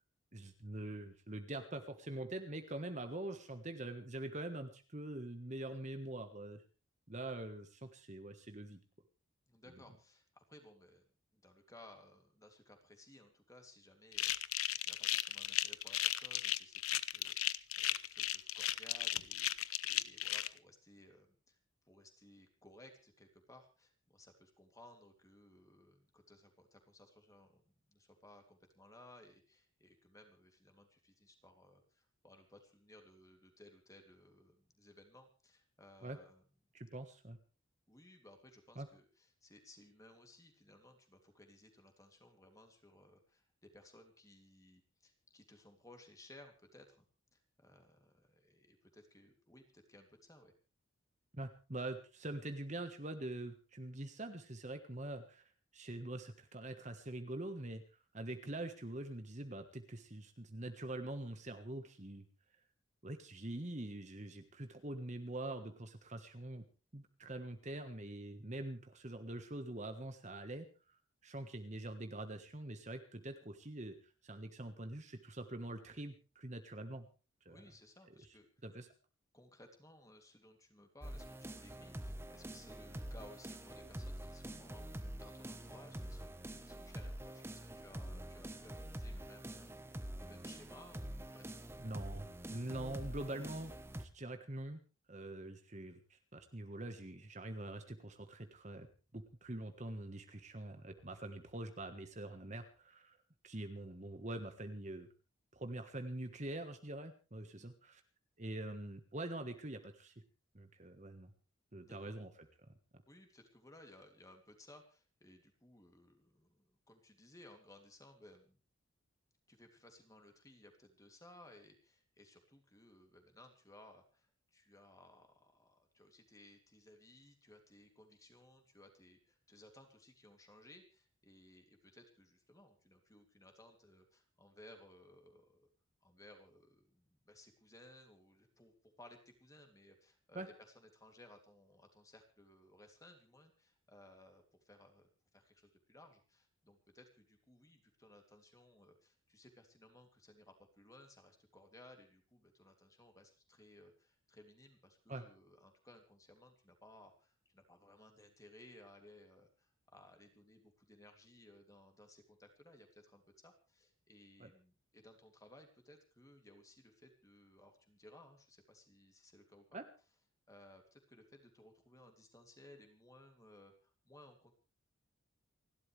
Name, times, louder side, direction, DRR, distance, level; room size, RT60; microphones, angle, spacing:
voice 1, 0.3-6.6 7.1-8.8 36.0-36.2 36.7-37.4 38.7-38.9 51.3-57.8 58.1-62.3 63.0-66.6 66.9-71.0 71.2-74.0 74.2-77.0 77.4-77.6 78.6-78.9 91.8-93.7 94.0-94.8 95.1-98.9 99.1-103.2 103.4-105.1 105.5-108.0 108.4-110.1 110.5-111.3 111.7-112.3 140.3-140.5 155.1-155.2 164.4-164.5 169.7-169.8, right 1 dB, 35° right, 7 dB, 1.5 m, -44 dB
voice 2, 9.5-11.1 11.3-21.6 21.8-36.4 37.9-47.0 47.3-50.5 77.4-78.5 79.3-91.7 107.5-107.7 111.7-112.1 113.1-118.6 119.5-135.7 136.0-169.8 170.5-174.5, left 1 dB, 15° left, 5 dB, 2.9 m, -61 dB
sound 1, 14.1-20.5, left 14 dB, 90° left, 0.8 m, -36 dB
sound 2, 81.0-94.0, right 1 dB, 10° right, 1.2 m, -46 dB
29.0 x 12.5 x 3.4 m, 0.34 s
head